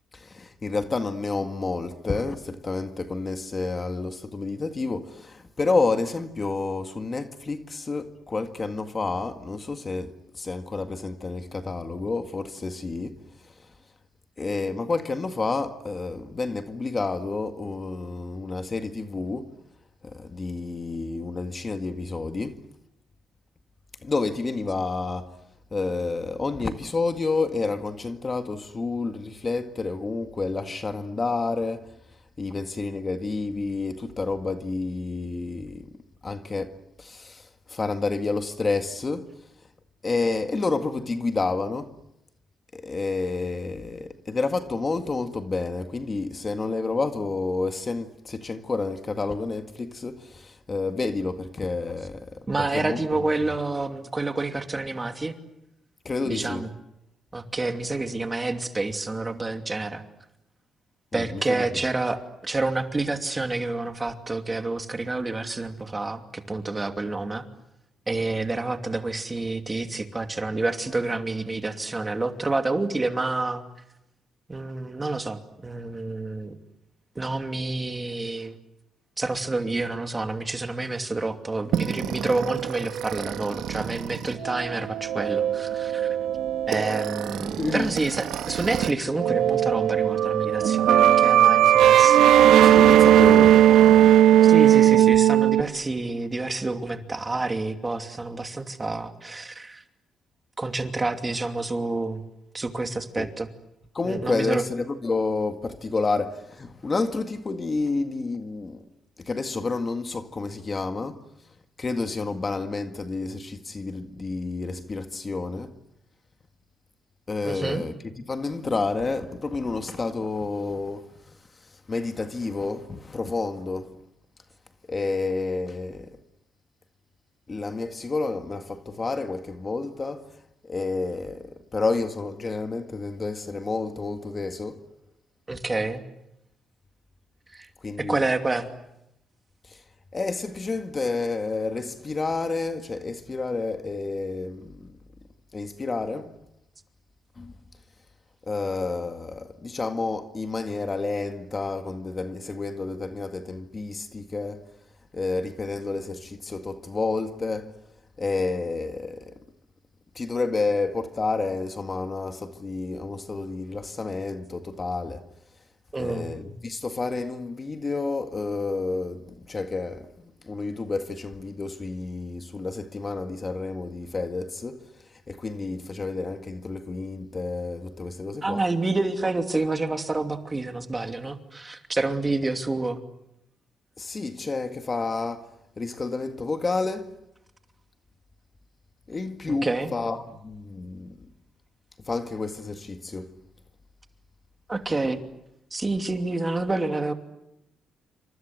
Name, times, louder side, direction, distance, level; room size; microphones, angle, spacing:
voice 1, 0.1-13.2 14.4-19.5 20.0-22.6 24.0-25.3 25.7-31.9 32.4-36.0 36.2-39.3 40.0-41.9 42.7-52.4 52.7-53.2 56.1-56.6 61.1-61.6 87.6-87.9 92.6-93.9 103.2-103.3 103.9-108.8 109.2-111.2 111.8-115.7 117.3-121.1 121.9-123.9 124.9-126.1 127.5-130.3 130.6-134.8 137.8-138.2 139.7-139.8 140.1-144.9 145.5-146.4 147.4-147.5 148.5-154.6 155.1-157.7 158.2-159.3 160.2-165.2 166.0-174.9 175.3-178.6 184.0-185.5 185.8-187.1 189.1-191.2 192.1-193.3, left 3 dB, 30° left, 1.9 m, -29 dB
voice 2, 52.5-55.3 56.2-56.7 57.3-60.0 61.1-67.4 68.1-73.6 74.5-76.5 77.1-78.5 79.2-86.2 86.7-92.2 94.4-99.8 100.6-102.2 102.5-103.5 104.0-104.6 117.4-117.8 135.5-136.0 137.5-137.7 138.0-138.7 165.9-166.3 178.4-183.0 189.5-189.9 194.7-195.2 195.7-197.1, right 2 dB, 20° right, 2.7 m, -28 dB
sound 1, 81.7-88.9 89.2-95.6, right 11 dB, 85° right, 1.5 m, -19 dB
28.5 x 26.0 x 7.8 m
cardioid pair, 120°, 0 cm